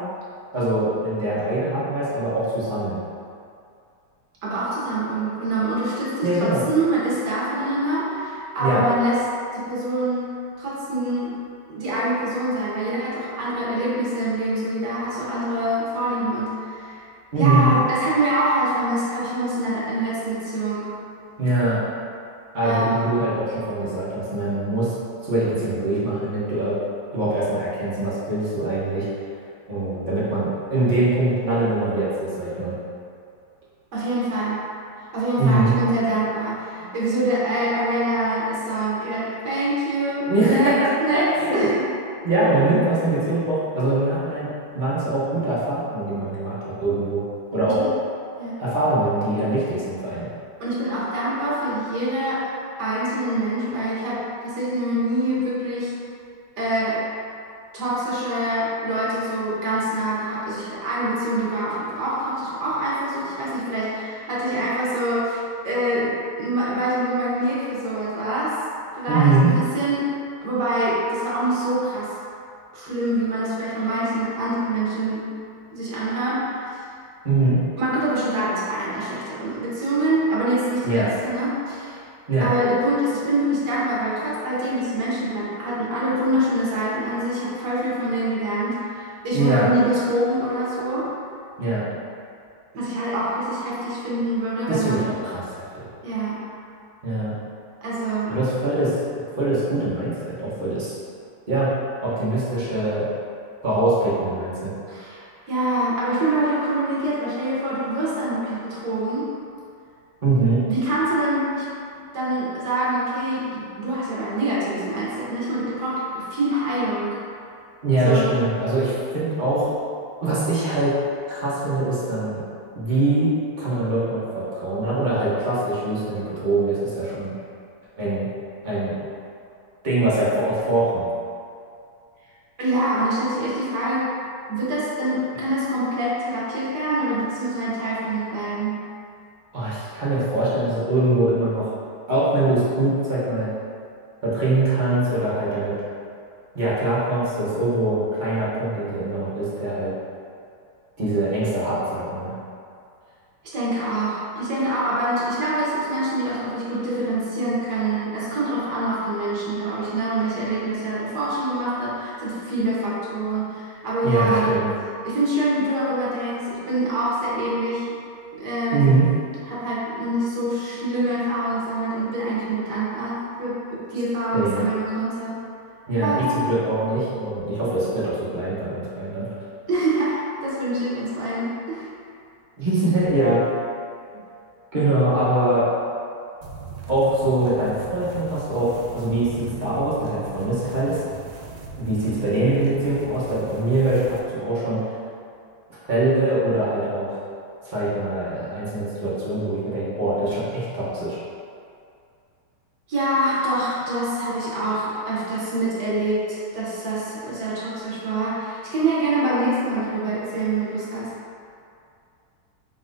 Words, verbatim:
Also in der einen Art meist, aber auch zusammen. Aber auch zusammen und genau, man unterstützt sich Ja, genau. trotzdem, man ist da füreinander, aber Ja. man lässt die Person trotzdem die eigene Person sein, weil jeder hat auch andere Erlebnisse im Leben, so jeder hat auch so andere Vorlieben und Mhm. ja, das habe ich mir auch halt vermisst habe ich vermisst in der in der letzten Beziehung. Ja. Aber wie Ja. wie du halt auch schon vorhin gesagt hast, man muss so welche Beziehungen durchmachen, damit du, äh, überhaupt erst mal erkennst, was willst du eigentlich, und damit man in dem Punkt landet, wo man jetzt ist, sage ich mal. Auf jeden Fall. Auf jeden Fall, ich Mhm. bin sehr dankbar. Episode A Ariana Song gesagt: „Thank you, next, next.“ Ja, man nimmt aus den Beziehungen auch also im Nachhinein waren es ja auch gute Erfahrungen, die man gemacht hat irgendwo oder Ich auch bin ja. Erfahrungen, die, äh, wichtig sind für einen. Und ich bin auch dankbar für jede einzelnen Mensch, weil ich habe tatsächlich noch nie wirklich, äh, toxische Leute so ganz nah gehabt. Also, ich hatte eine Beziehung, die war auf jeden Fall auch toxisch, war auch Eifersucht. Ich weiß nicht, vielleicht hatte ich einfach so äh, ma war ich 'n Magnet für so etwas, vielleicht 'n Mhm. bisschen, wobei das war auch nicht so krass schlimm, wie man das vielleicht von manchen anderen Menschen sich anhört. Mhm. Man könnte aber schon sagen, das war eine der schlechteren Beziehungen, aber jetzt nicht die Ja. letzte, ne? Ja. Aber der Punkt ist, ich bin wirklich dankbar, weil trotz alledem diese Menschen, die hatten hatten alle wunderschöne Seiten an sich. Ich habe voll viel von denen gelernt. Ich wurde auch Ja. nie betrogen oder so. Ja. Was ich halt auch richtig heftig finden würde, wenn Das finde man ich auch krass heftig. ja. Ja. Also Du hast voll das voll das gute Mindset, auch voll das, ja, optimistische, vorausblickende Mindset. Ja, aber ich bin mal wieder privilegiert, weil stell dir vor, du wirst dann wirklich betrogen. Mhm. Wie kannst du dann wirklich dann sagen: „Okay, d du hast ja aber 'n negatives Mindset, nicht?“ Und ihr braucht viel Heilung. Ja, das So. stimmt. Also, ich finde auch was ich halt krass finde, ist, ähm, wie kann man Leuten noch vertrauen? Man hat oder halt Trust Issues, wenn du betrogen wirst, ist ja schon ein ein Ding, was ja vor oft vorkommt. Ja, und da stellt sich echt die Frage, wird das denn kann das komplett therapiert werden oder wird das nur so ein Teil von dir bleiben? Oh, ich kann mir vorstellen, dass es irgendwo immer noch auch wenn du's gut, sage ich mal, verdrängen kannst oder halt damit, ja, klarkommst, dass irgendwo 'n kleiner Punkt in dir immer noch ist, der halt diese Ängste hat, sage ich mal. Ich denke auch. Ich denke auch, aber natür ich glaube, es gibt Menschen, die das auch wirklich gut differenzieren können. Es kommt drauf an auf den Menschen, glaube ich, ne, und welche Erlebnisse er davor schon gemacht hat, sind viele Faktoren. Aber Ja, das ja, stimmt. ich finde es schön, wie du darüber denkst. Ich bin auch sehr ähnlich, ähm, Mhm. habe halt noch nicht so schlimme Erfahrungen gesammelt und bin eigentlich nur dankbar für die Erfahrungen, die ich Same. sammeln konnte. Ja, ich zum Glück auch nicht und ich hoffe, es wird auch so bleiben bei uns beiden dann. Ja, das wünsche ich uns beiden. Ja. Genau, aber auch so mit deinen Freunden hast du auch also, wie sieht's da aus mit deinem Freundeskreis? Wie sieht's bei denen mit Beziehungen aus? Weil bei mir höre ich ab und zu auch schon Fälle oder halt auch, sage ich mal, einzelne Situationen, wo ich mir denke: „Boah, das ist schon echt toxisch.“ Ja, doch, das habe ich auch öfters miterlebt, dass das sehr toxisch war. Ich kann dir gerne beim nächsten Mal drüber erzählen, wenn du Lust hast.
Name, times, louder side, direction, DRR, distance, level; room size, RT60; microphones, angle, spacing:
voice 1, 0.5-3.0 6.2-6.7 8.6-8.8 17.3-17.7 21.4-21.8 22.5-24.9 25.2-26.8 27.1-29.2 29.7-32.8 35.4-35.8 40.3-41.7 42.2-44.5 44.7-47.2 47.5-47.8 48.6-50.3 69.1-69.5 77.2-77.6 80.8-81.1 82.3-82.5 89.3-89.7 91.6-91.9 94.7-95.9 97.0-97.3 98.3-99.0 99.3-101.0 101.5-101.7 102.0-103.1 103.6-104.7 110.2-110.7 117.8-119.7 120.2-120.9 121.3-122.4 122.7-123.3 123.6-127.3 128.0-128.3 128.6-128.9 129.8-131.1 139.5-141.7 142.1-143.5 144.2-145.7 146.5-149.9 151.0-152.3 164.0-164.7 168.7-169.1 174.3-174.6 175.9-179.3 182.6-183.4 184.7-185.7 186.9-191.0 191.8-194.9 195.7-197.2 197.6-201.2, right 2 dB, 40° right, -10 dB, 0.6 m, -23 dB
voice 2, 4.4-9.2 9.5-10.3 10.6-11.3 11.7-17.0 17.4-20.9 22.6-23.1 33.9-34.6 35.1-41.9 47.6-47.9 48.4-48.6 50.6-52.5 52.8-55.9 56.6-57.0 57.7-68.6 68.9-70.1 70.4-72.1 72.7-75.3 75.7-76.8 77.8-82.0 82.4-91.1 92.7-95.0 96.0-96.4 97.8-98.4 104.9-109.3 110.7-111.6 112.1-117.2 118.0-118.3 132.6-134.1 134.5-138.8 153.5-164.5 165.0-167.9 168.4-168.9 169.4-175.4 176.0-176.4 179.7-181.9 184.1-184.2 202.9-211.1, right 1 dB, 60° right, -7 dB, 1.5 m, -25 dB
sound 1, 186.4-194.2, right 6 dB, 90° right, 1.4 m, -37 dB
4.2 x 4.0 x 2.6 m, 2.4 s
omnidirectional pair, 2.2 m